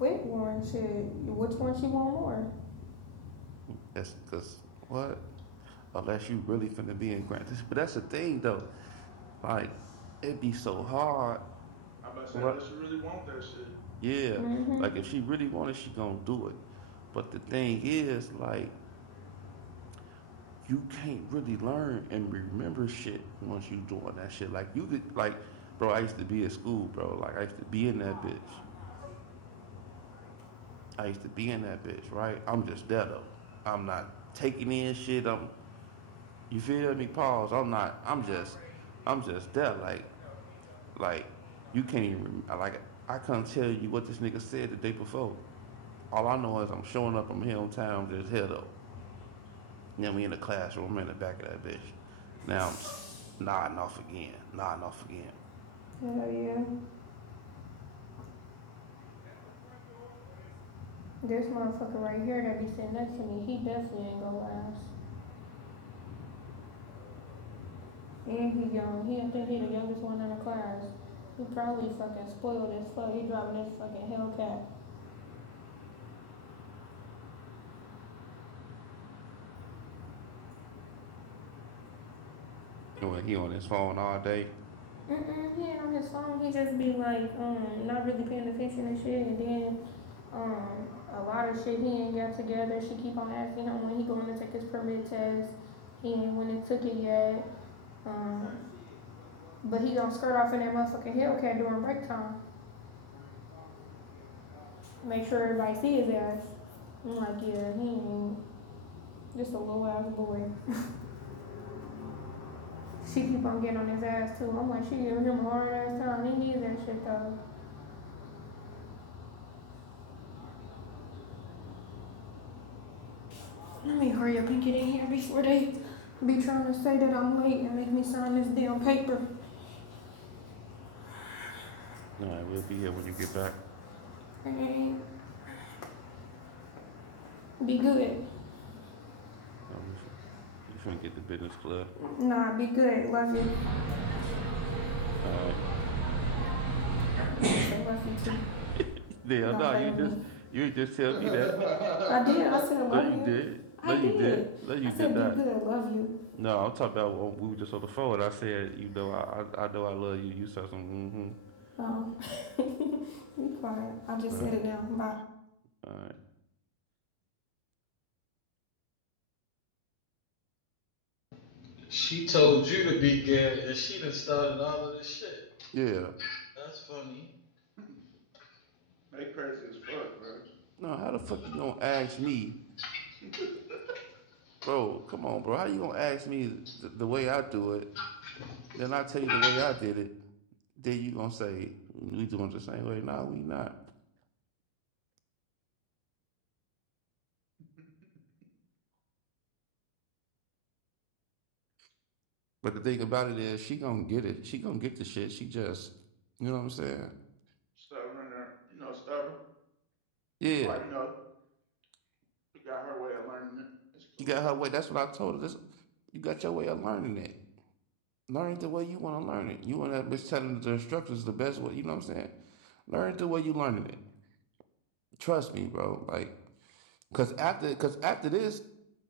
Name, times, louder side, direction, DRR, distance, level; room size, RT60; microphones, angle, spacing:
voice 1, 0.0-4.0 4.8-5.0 5.6-6.0 7.1-7.6 9.0-9.5 10.0-10.3 11.8-12.3 13.3-14.1 14.4-14.9 16.8-17.2 18.9-20.7 22.1-22.8 23.4-24.8 28.1-31.5 32.0-32.2 33.5-33.7 34.3-34.4 35.8-36.7 38.2-39.1 40.2-41.0 41.6-41.8 45.4-46.2 47.8-48.0 48.2-48.3 48.9-50.2 51.3-53.5 54.3-54.7 55.2-83.3 84.8-148.8 149.4-150.1 152.1-153.4 153.8-156.5 157.8-157.9 158.9-159.1 161.1-165.1, left 4 dB, 65° left, 4 dB, 1.8 m, -34 dB
voice 2, 3.7-4.6 4.9-5.2 5.7-9.1 9.4-9.7 10.2-11.4 12.3-12.6 14.0-14.5 14.8-16.5 17.1-18.7 20.7-28.6 31.0-33.3 33.7-34.1 34.4-35.5 36.5-38.6 39.1-40.0 41.0-41.2 41.7-42.8 43.1-45.4 46.1-48.7 50.0-52.9 53.4-55.3 83.0-84.5 132.2-133.5 139.7-140.1 140.7-141.9 145.2-145.6 148.2-148.4 148.8-148.9 149.2-150.1 150.5-151.5 152.9-153.6 153.8-155.4 156.4-161.4 164.3-164.5 165.8-166.1 175.7-176.2 180.8-182.6 184.6-187.9 188.8-190.1 190.8-193.7 202.6-205.9 206.4-207.1 210.4-210.8 214.2-215.6 216.1-217.3 218.3-222.3 222.6-223.9 225.2-226.3 227.1-228.6, right 11 dB, 85° right, 12 dB, 2.6 m, -33 dB
voice 3, 12.0-13.7 151.1-152.6 177.8-178.0 179.1-180.4 183.2-183.5 207.8-209.3 210.6-211.1 212.7-213.6 213.9-214.4, right 3 dB, 65° right, 1 dB, 3.5 m, -37 dB
Baker Street - Tourists around Madame Toussauds, 143.3-148.8, right 3 dB, 40° right, 3.6 m, -31 dB
voice 4, 171.8-175.7 176.2-177.3 179.8-179.9 181.9-182.0 182.8-183.2 188.0-188.8 189.3-189.4, left 5 dB, 85° left, 1 dB, 3.1 m, -30 dB
9.2 x 8.0 x 7.1 m, 0.77 s
omnidirectional pair, 4.2 m